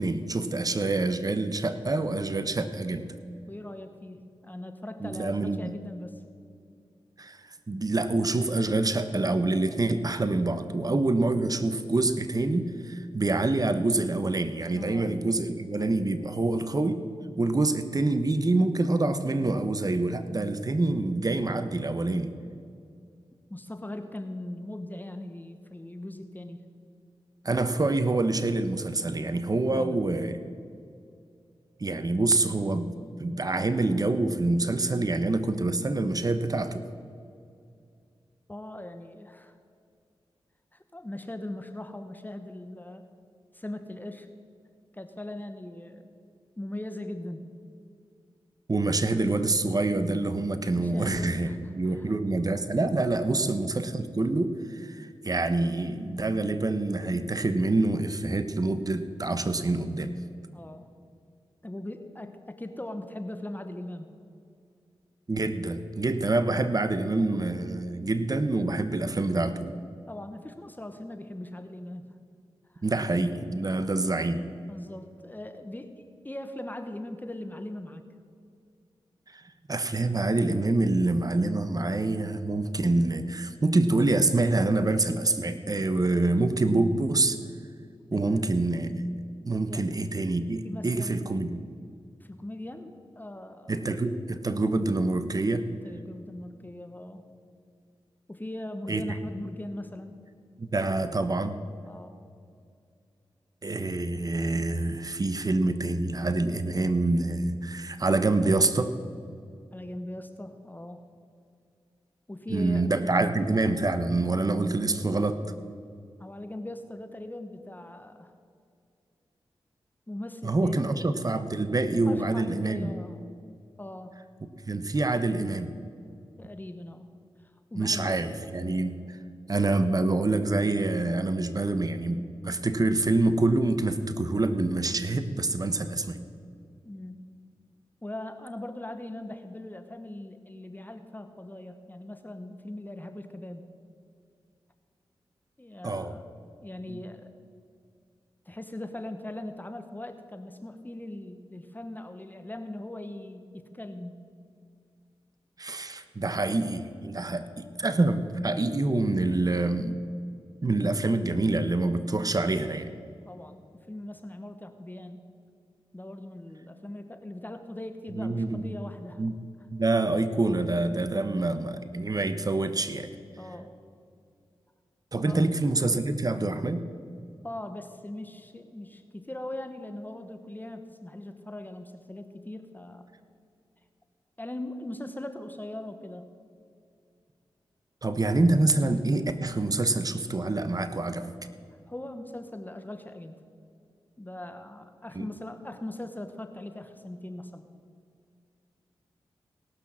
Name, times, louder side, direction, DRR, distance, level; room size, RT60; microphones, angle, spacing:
voice 1, 0.0-3.0 5.0-5.7 7.2-7.4 7.7-17.0 17.4-22.3 27.4-30.4 31.8-36.8 48.7-60.1 65.3-69.7 72.8-74.4 79.3-79.4 79.7-87.4 88.1-89.1 89.4-91.6 93.7-95.6 98.9-99.0 100.6-101.6 103.6-108.9 112.5-115.4 120.4-122.9 124.7-125.7 127.8-129.2 129.5-136.2 145.8-146.1 146.9-147.0 155.6-160.0 160.6-162.9 168.1-168.6 169.2-169.3 169.7-173.1 175.1-176.8 188.0-191.3 195.1-195.3, right 2 dB, 40° right, 10 dB, 1.1 m, -26 dB
voice 2, 3.5-6.2 14.7-15.1 23.5-26.6 29.7-30.0 38.5-39.5 40.7-43.1 43.5-44.3 44.9-46.1 46.6-47.5 50.7-51.6 51.8-52.1 53.2-53.4 60.5-60.9 61.6-64.1 70.1-72.2 74.7-78.0 88.1-88.6 89.7-89.9 90.6-91.2 92.2-93.7 95.8-97.3 98.3-100.2 101.9-102.2 109.7-111.0 112.3-113.3 116.2-118.3 120.1-121.1 122.0-123.2 123.8-124.2 126.4-127.1 127.4-128.3 136.8-137.2 138.0-143.6 145.6-146.2 146.6-147.3 148.5-154.2 163.2-163.6 163.9-165.2 165.9-169.2 173.4-173.7 175.2-175.5 177.4-183.0 184.4-186.3 191.9-193.4 194.2-197.6, left 1 dB, 20° left, 8 dB, 1.1 m, -40 dB
18.0 x 6.1 x 7.3 m, 2.3 s
cardioid pair, 40°, 10 cm